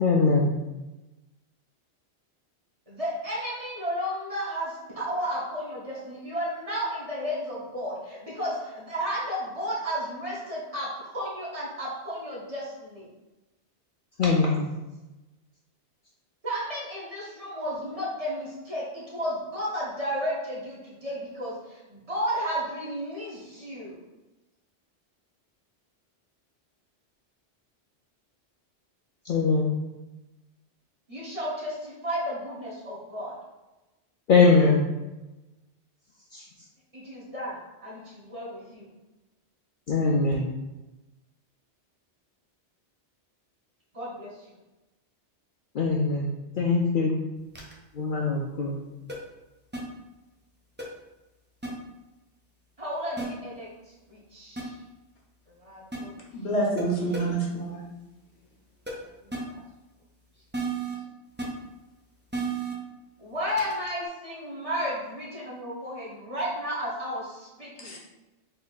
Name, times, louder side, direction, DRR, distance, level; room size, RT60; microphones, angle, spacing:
voice 1, 0.0-0.5 14.2-14.7 29.3-29.7 34.3-34.9 36.3-36.4 39.9-40.5 45.7-46.3 46.6-47.1 48.0-48.8, left 4 dB, 55° left, -3 dB, 0.7 m, -22 dB
voice 2, 2.9-13.1 16.4-24.0 31.1-33.3 36.9-38.9 43.9-44.3 52.8-53.7 54.1-54.7 55.6-56.2 59.0-59.6 63.2-68.0, equal, 30° right, -7 dB, 1.3 m, -33 dB
sound 1, 47.5-47.7 49.1-49.2 49.7-49.8 50.8-50.9 51.6-51.7 53.2-53.3 54.6-54.7 55.9-56.0 56.8-56.9 57.1-57.2 58.9-59.0 59.3-59.4 60.5-60.9 61.4-61.5 62.3-62.7 63.6-63.7, right 4 dB, 15° right, 0.5 m, -31 dB
voice 3, 56.3-57.8 67.8-68.0, right 2 dB, 75° left, -2 dB, 1.3 m, -27 dB
3.9 x 2.8 x 4.0 m, 1.0 s
omnidirectional pair, 1.2 m